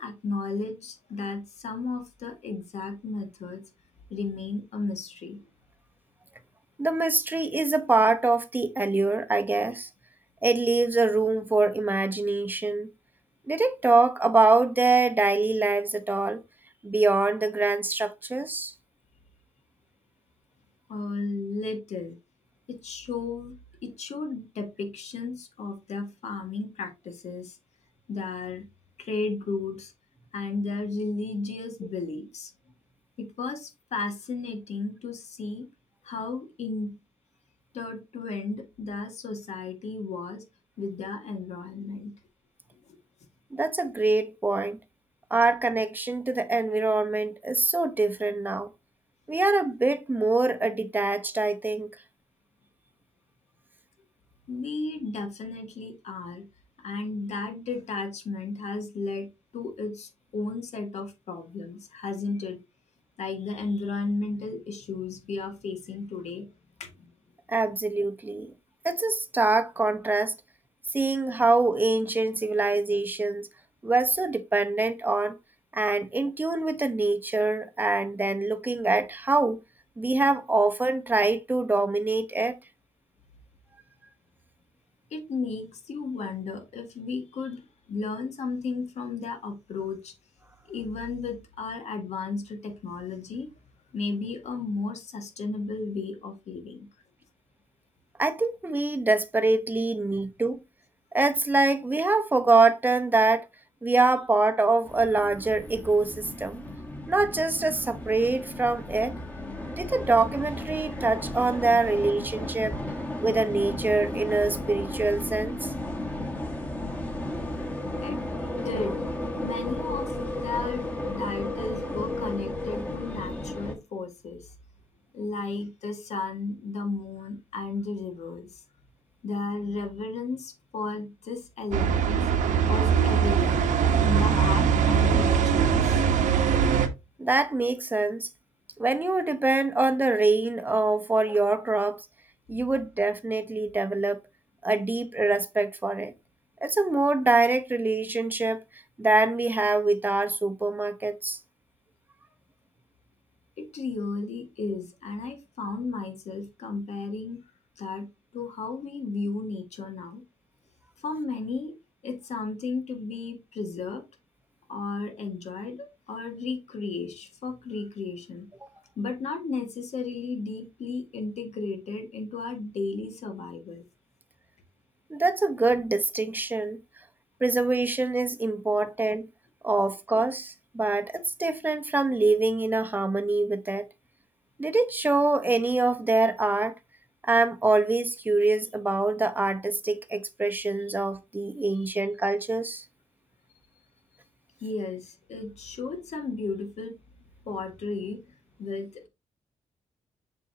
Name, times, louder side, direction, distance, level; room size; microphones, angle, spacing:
voice 1, 0.0-3.6 4.1-5.4 20.9-22.2 22.7-23.5 23.8-27.6 28.1-28.6 29.0-29.9 30.3-32.5 33.2-35.7 36.0-37.0 37.7-40.4 40.8-42.1 54.5-56.5 56.8-59.3 59.5-62.6 63.2-66.4 66.8-67.1 85.1-87.6 87.9-90.1 90.7-93.5 93.9-96.8 118.0-118.2 118.6-119.0 119.4-120.2 120.4-124.5 125.1-128.6 129.2-132.2 132.7-133.6 134.0-136.0 153.6-157.4 157.8-158.1 158.3-160.2 161.0-161.7 162.0-164.0 164.7-168.5 169.0-173.8 194.6-196.9 197.5-198.2 198.6-199.1, left 4 dB, 65° left, 2.0 m, -34 dB
voice 2, 6.8-9.9 10.4-12.9 13.5-16.4 16.8-18.7 43.5-44.8 45.3-48.7 49.3-51.9 67.5-68.5 68.8-70.3 70.9-73.5 73.8-75.3 75.7-79.6 80.0-82.6 98.2-100.6 101.1-103.5 103.8-106.6 107.1-109.1 109.7-112.7 113.2-115.7 137.2-138.3 138.8-142.1 142.5-144.2 144.6-146.1 146.6-151.4 175.1-176.8 177.4-179.3 179.6-183.9 184.6-186.7 187.2-192.8, right 3 dB, 15° right, 1.0 m, -24 dB
sound 1, 104.9-123.7, left 1 dB, 10° left, 2.1 m, -34 dB
sound 2, 131.7-136.9, right 7 dB, 85° right, 1.1 m, -22 dB
7.0 x 5.5 x 2.9 m
cardioid pair, 105°, 12 cm